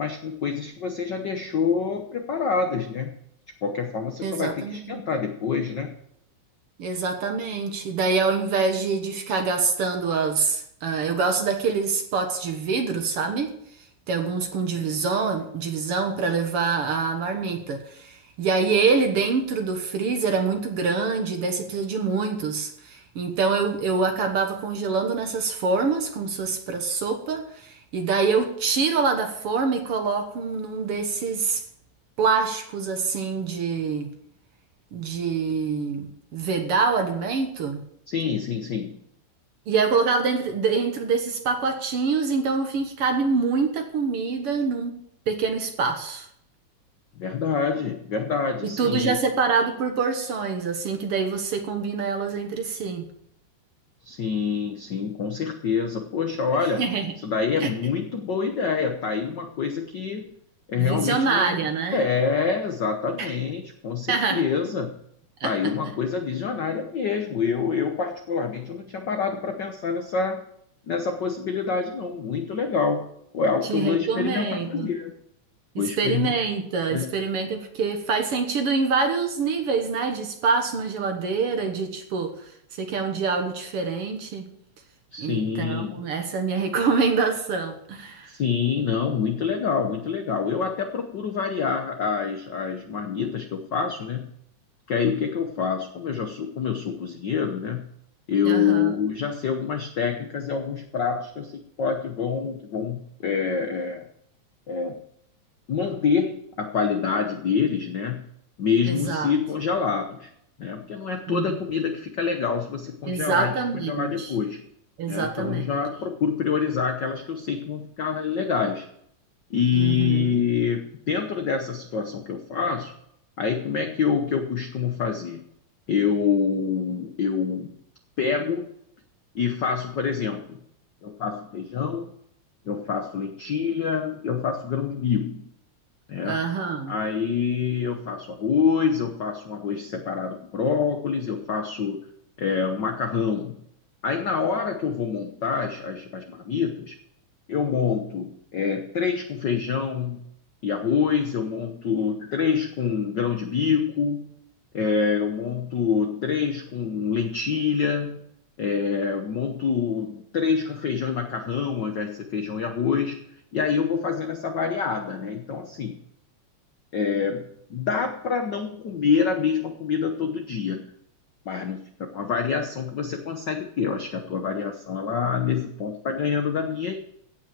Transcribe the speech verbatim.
mas com coisas que você já deixou preparadas, né. De qualquer forma, você só vai ter que Exatamente. esquentar depois, né. Exatamente. Daí ao invés de de ficar gastando as hã, eu gosto daqueles potes de vidro, sabe. Tem alguns com divisor divisão para levar a marmita. E aí ele dentro do freezer é muito grande, daí você precisa de muitos. Então eu eu acabava congelando nessas formas, como se fosse para sopa, e daí eu tiro lá da forma e coloco num desses plásticos, assim, de de vedar o alimento. Sim, sim, sim. E aí eu colocava dentro dentro desses pacotinhos, então no fim que cabe muita comida num pequeno espaço. Verdade, verdade, E tudo já sim. separado por porções, assim, que daí você combina elas entre si. Sim, sim, com certeza. Poxa, olha, isso daí é muito boa ideia. Tá aí uma coisa que é realmente não. Visionária, né? É, exatamente, com certeza. Tá aí uma coisa visionária mesmo. Eu, eu particularmente, eu não tinha parado para pensar nessa, nessa possibilidade, não. Muito legal. Pô, é algo que Te eu vou experimentar recomendo. fazer. Vou experimentar. Experimenta, experimenta porque faz sentido em vários níveis, né? De espaço na geladeira, de tipo, você quer um dia algo diferente. Então, Sim. essa é a minha recomendação. Sim, não, muito legal, muito legal. Eu até procuro variar as, as marmitas que eu faço, né? Que aí o que que eu faço? Como eu já sou, como eu sou cozinheiro, né? Eu Aham. já sei algumas técnicas e alguns pratos que eu sei que, pode, que vão, que vão é, manter a qualidade deles, né? Mesmo se Exato. congelados, né? Porque não é toda comida que fica legal se você congelar e descongelar Exatamente. depois, né? Então eu já Exatamente. procuro priorizar aquelas que eu sei que vão ficar legais. Uhum. E dentro dessa situação que eu faço, aí como é que eu, que eu costumo fazer? Eu, eu pego e faço, por exemplo, eu faço feijão, eu faço lentilha, eu faço grão de bico, né? Aham. Aí eu faço arroz, eu faço um arroz separado com brócolis, eu faço é, um macarrão. Aí na hora que eu vou montar as, as, as marmitas, eu monto é, três com feijão e arroz, eu monto três com grão de bico, é, eu monto três com lentilha, é, monto três com feijão e macarrão, ao invés de ser feijão e arroz, e aí eu vou fazendo essa variada, né? Então, assim, dá para não comer a mesma comida todo dia, mas não fica com a variação que você consegue ter. Eu acho que a tua variação, ela, nesse ponto, está ganhando da minha,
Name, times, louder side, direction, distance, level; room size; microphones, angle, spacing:
voice 1, 0.0-3.1 3.6-5.9 14.7-15.0 38.1-39.0 47.2-49.2 54.0-56.9 57.2-60.3 60.7-61.6 61.9-64.9 65.4-70.4 70.9-73.1 73.3-75.1 75.8-76.3 76.9-77.1 85.1-86.1 88.3-94.3 94.9-97.9 98.3-101.5 101.8-104.0 104.7-105.0 105.7-108.2 108.6-110.3 110.6-114.6 115.1-118.8 119.5-122.9 123.4-125.4 125.9-127.7 128.2-128.7 129.3-130.6 131.0-132.1 132.6-135.4 136.1-136.4 136.9-142.0 142.4-143.6 144.0-146.9 147.5-150.2 150.6-154.3 154.7-158.2 158.6-163.2 163.5-166.0 166.9-170.8 171.4-177.0, left 6 dB, 85° left, 0.9 m, -26 dB
voice 2, 4.2-5.0 6.8-13.6 14.1-31.6 32.2-34.1 34.9-37.8 39.7-45.0 45.3-46.3 48.6-53.1 56.8-57.1 57.6-57.7 60.8-62.0 63.2-63.3 64.1-64.4 65.4-65.5 73.7-74.9 75.8-84.5 85.2-88.4 98.4-98.9 108.8-109.3 111.3-111.6 113.1-114.4 115.0-115.7 119.7-120.4 136.2-136.9, right 4 dB, 55° right, 1.9 m, -25 dB
16.0 x 6.0 x 7.5 m
omnidirectional pair, 3.5 m